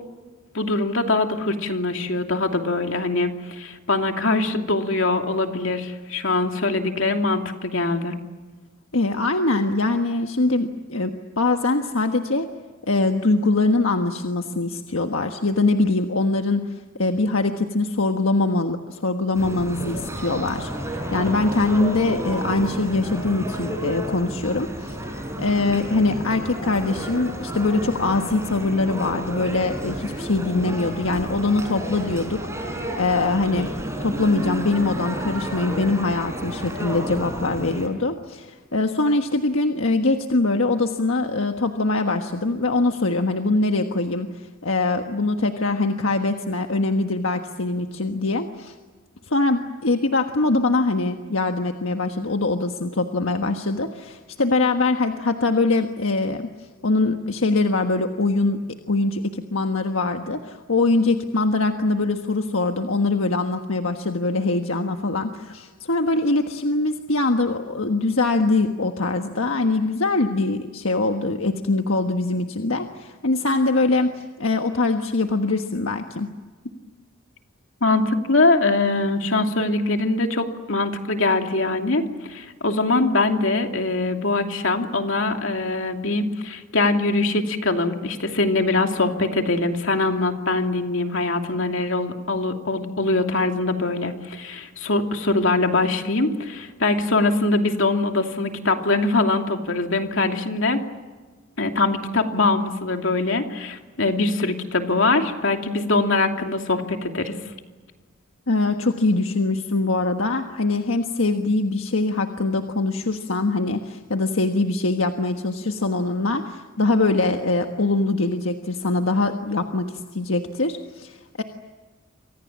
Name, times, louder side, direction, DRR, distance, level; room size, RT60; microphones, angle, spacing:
voice 1, 0.5-8.2 77.8-100.8 101.6-107.4, left 3 dB, 70° left, 4 dB, 2.8 m, -22 dB
voice 2, 8.9-12.5 12.9-16.7 17.0-24.9 25.4-33.7 34.0-48.8 49.3-56.5 56.8-76.3 108.5-121.4, left 2 dB, 90° left, 5 dB, 1.4 m, -23 dB
sound 1, 19.3-37.9, right 1 dB, 15° right, 5.0 m, -31 dB
29.0 x 25.0 x 7.4 m, 1.4 s
head